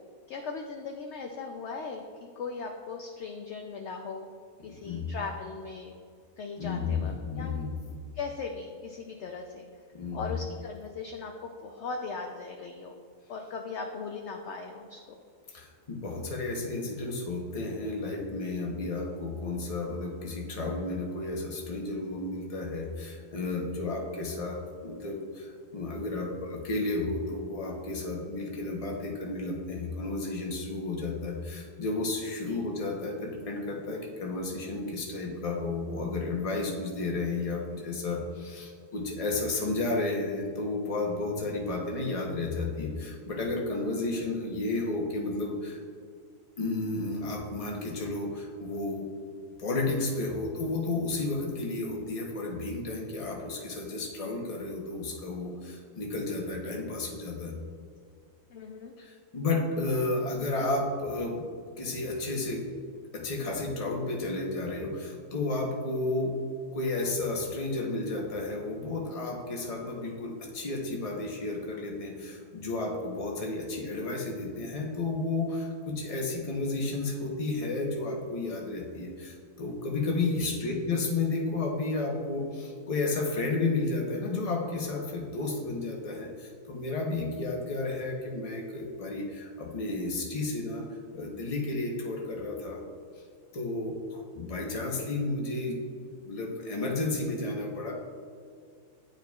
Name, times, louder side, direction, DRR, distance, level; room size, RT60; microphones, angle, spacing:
voice 1, 0.3-4.3 4.6-5.9 6.4-7.5 8.1-9.6 10.1-13.0 13.3-15.2 32.5-32.6 58.5-58.9 80.4-80.6, left 4 dB, 70° left, 2 dB, 0.6 m, -38 dB
voice 2, 4.7-5.1 6.6-7.7 9.9-10.3 15.5-45.8 46.6-49.1 49.6-57.5 59.0-61.4 61.8-62.7 63.1-66.4 66.7-90.8 91.1-92.8 93.5-95.8 96.2-97.9, left 2 dB, 30° left, -1 dB, 0.8 m, -32 dB
10.5 x 4.7 x 2.3 m, 2.2 s
omnidirectional pair, 1.7 m